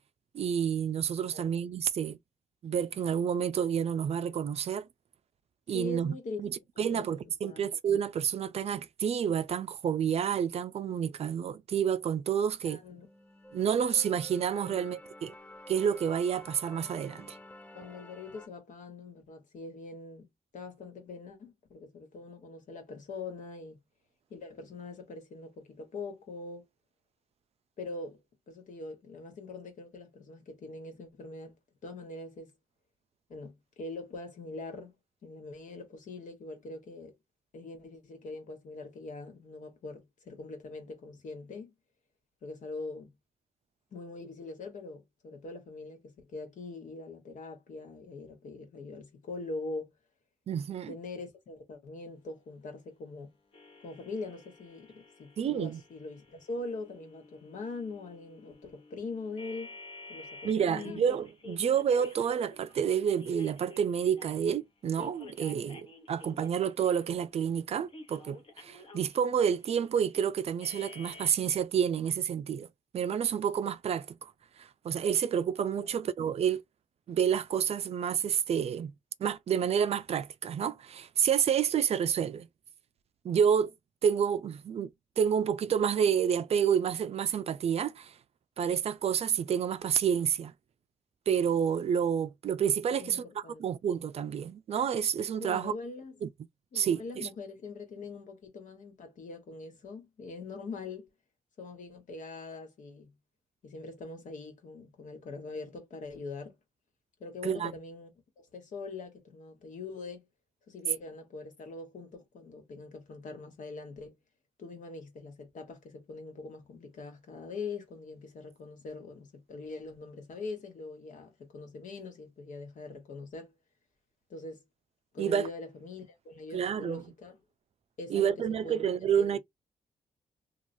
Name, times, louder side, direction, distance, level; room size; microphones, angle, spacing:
voice 1, 0.3-2.2 2.6-4.9 5.7-6.1 6.4-6.5 6.8-12.8 13.5-15.3 15.7-17.4 50.5-50.9 55.4-55.8 60.4-72.7 72.9-74.3 74.6-76.6 77.1-78.9 79.2-82.5 83.2-83.7 84.0-84.9 85.2-88.1 88.6-90.5 91.3-93.2 93.6-95.7 96.2-96.3 96.7-97.3 107.4-107.7 125.2-125.5 126.5-127.0 128.1-129.4, right 8 dB, 50° right, 0.4 m, -29 dB
voice 2, 5.7-6.5 6.9-7.6 12.7-13.1 14.6-15.0 17.7-20.3 20.5-23.8 24.3-26.7 27.8-28.2 28.5-31.6 31.8-32.5 33.3-34.9 35.2-37.1 37.5-41.7 42.4-43.1 43.9-49.9 50.9-53.3 53.8-59.8 60.1-61.0 75.8-76.0 92.9-93.8 95.4-96.1 96.7-101.1 101.6-103.1 103.6-106.6 107.2-108.1 108.4-110.3 110.7-114.2 114.6-123.5 124.3-124.6 125.1-127.4 128.0-128.8 129.2-129.4, left 3 dB, 70° left, 1.3 m, -43 dB
sound 1, 12.9-18.5, left 1 dB, 10° left, 0.4 m, -51 dB
sound 2, 53.5-64.5 64.9-67.3 67.9-71.3, left 3 dB, 40° left, 0.9 m, -51 dB
3.1 x 2.4 x 2.6 m
cardioid pair, 105°, 14 cm